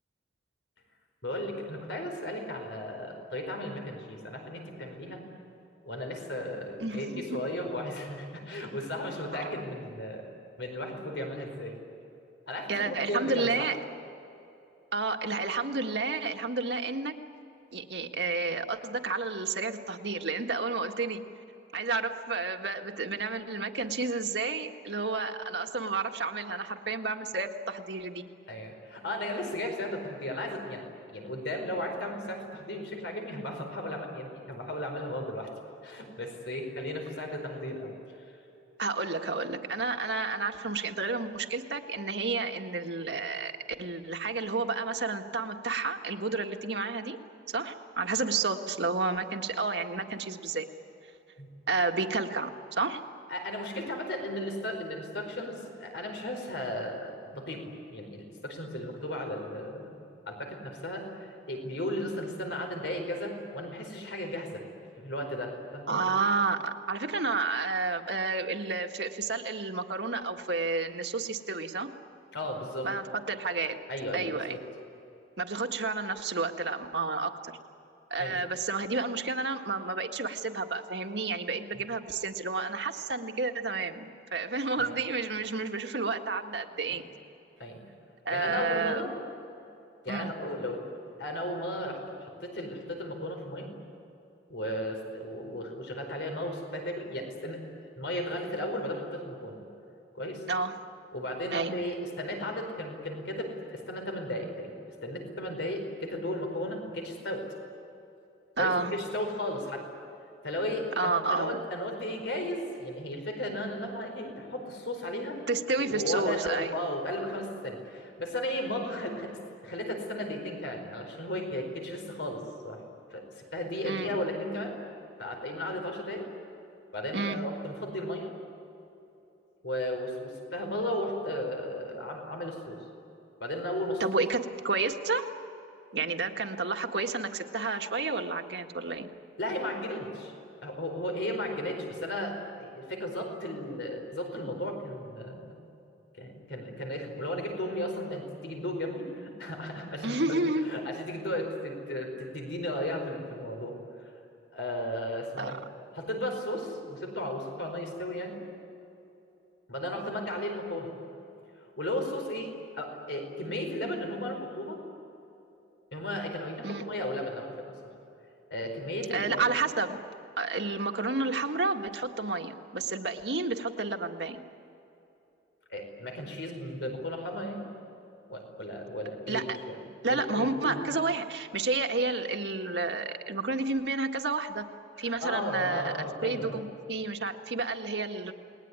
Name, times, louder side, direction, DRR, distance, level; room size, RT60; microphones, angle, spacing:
voice 1, 1.2-5.2 5.8-10.2 10.6-11.7 12.5-13.7 28.5-35.5 35.8-37.9 51.4-51.5 53.3-57.6 57.9-59.9 60.3-64.6 65.0-66.1 72.3-72.9 73.9-74.6 78.2-78.4 84.8-84.9 86.9-87.0 87.6-87.8 88.3-89.1 90.0-90.8 91.2-93.7 94.5-97.6 98.0-99.6 100.2-100.4 101.1-104.7 105.0-107.4 108.6-109.8 110.4-115.4 115.8-122.8 123.1-123.2 123.5-124.8 125.2-126.3 126.9-128.3 129.6-132.8 133.4-134.0 139.4-140.3 140.6-145.5 146.2-153.7 154.5-155.5 155.9-158.4 159.7-160.9 161.8-164.8 165.9-167.5 168.5-169.4 175.7-177.6 178.3-179.8 180.1-180.8 185.0-186.6, left 1 dB, 85° left, 4 dB, 4.8 m, -35 dB
voice 2, 6.8-7.4 9.3-9.6 12.7-13.8 14.9-17.1 17.7-21.2 21.7-28.2 38.8-43.5 43.8-47.2 47.5-50.7 51.7-53.0 65.9-71.9 72.8-73.8 74.1-74.6 75.4-77.3 78.1-87.0 88.3-89.0 90.1-90.3 100.5-100.8 101.5-101.7 108.6-108.9 111.0-111.6 115.5-116.8 123.9-124.2 127.1-127.4 134.0-135.3 135.9-139.1 150.0-150.6 155.4-155.6 166.6-166.8 169.1-170.0 170.4-174.4 179.3-179.6 180.0-184.6 185.0-188.3, right 3 dB, 75° right, 5 dB, 1.7 m, -31 dB
29.0 x 21.0 x 9.7 m, 2.8 s
head